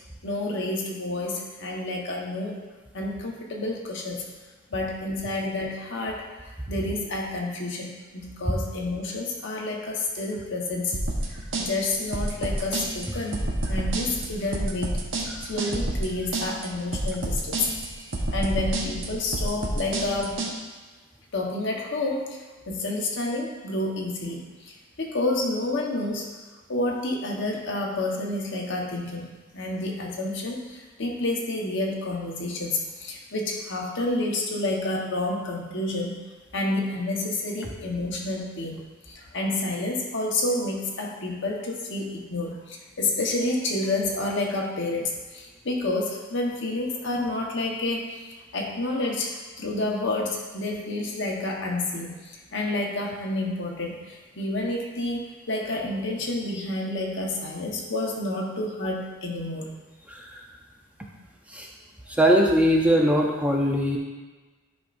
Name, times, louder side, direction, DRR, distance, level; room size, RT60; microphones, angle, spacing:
voice 1, 0.2-2.6 2.9-4.2 4.7-10.9 11.3-13.4 13.7-17.7 18.3-20.4 21.3-26.3 26.7-29.3 29.5-36.2 36.5-38.8 39.1-59.8, left 2 dB, 60° left, -1 dB, 1.2 m, -29 dB
sound 1, 10.9-20.5, right 2 dB, 65° right, 1.1 m, -28 dB
voice 2, 60.1-60.4 61.5-61.7 62.1-64.0, equal, 5° right, -1 dB, 0.6 m, -21 dB
10.5 x 5.3 x 2.6 m, 1.3 s
head